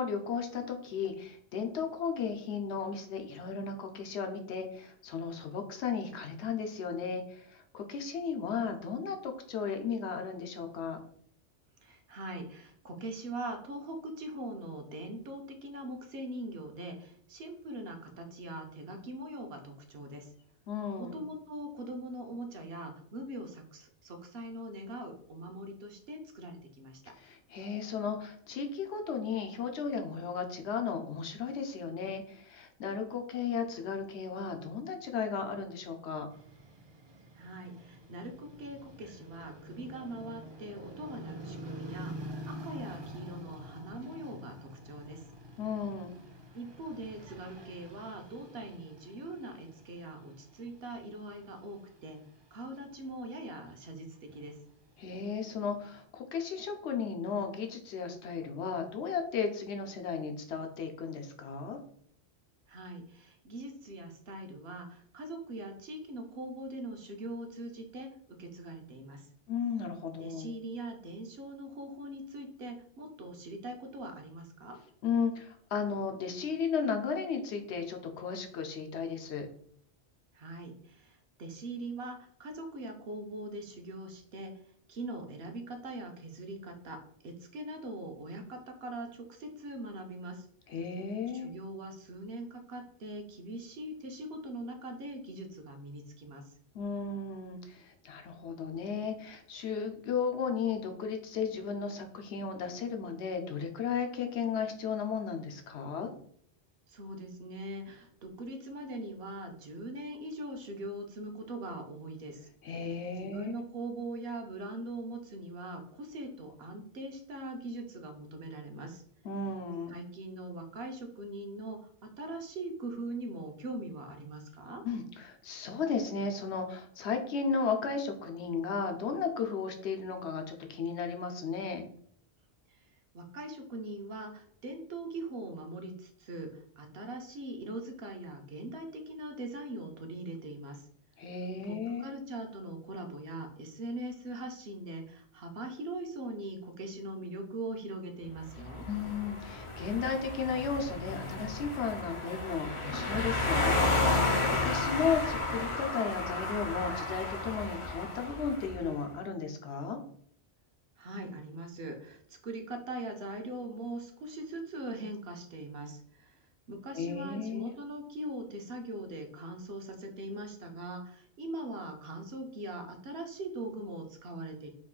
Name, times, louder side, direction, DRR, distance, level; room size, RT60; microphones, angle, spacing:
voice 1, 0.0-11.0 20.7-21.2 27.2-36.3 45.6-46.1 55.0-61.8 69.5-70.5 75.0-79.5 90.7-91.5 96.7-106.1 112.6-113.5 119.2-120.0 124.8-131.9 141.2-142.0 148.9-153.9 154.5-160.0 166.9-167.7, left 6 dB, 90° left, 5 dB, 0.9 m, -35 dB
voice 2, 11.8-20.3 21.0-27.0 37.4-45.2 46.5-52.2 52.5-54.6 62.7-68.1 68.4-69.2 70.2-74.8 80.3-84.5 84.9-90.5 91.4-96.4 106.9-112.5 113.2-119.0 119.9-124.8 133.1-140.8 141.7-148.9 161.0-166.4 166.7-174.7, right 1 dB, 70° right, 4 dB, 0.9 m, -41 dB
sound 1, 36.3-56.0, equal, 40° right, 0.4 m, -48 dB
sound 2, 148.5-158.8, left 2 dB, 45° left, 0.4 m, -32 dB
3.0 x 2.4 x 3.6 m, 0.62 s
omnidirectional pair, 1.1 m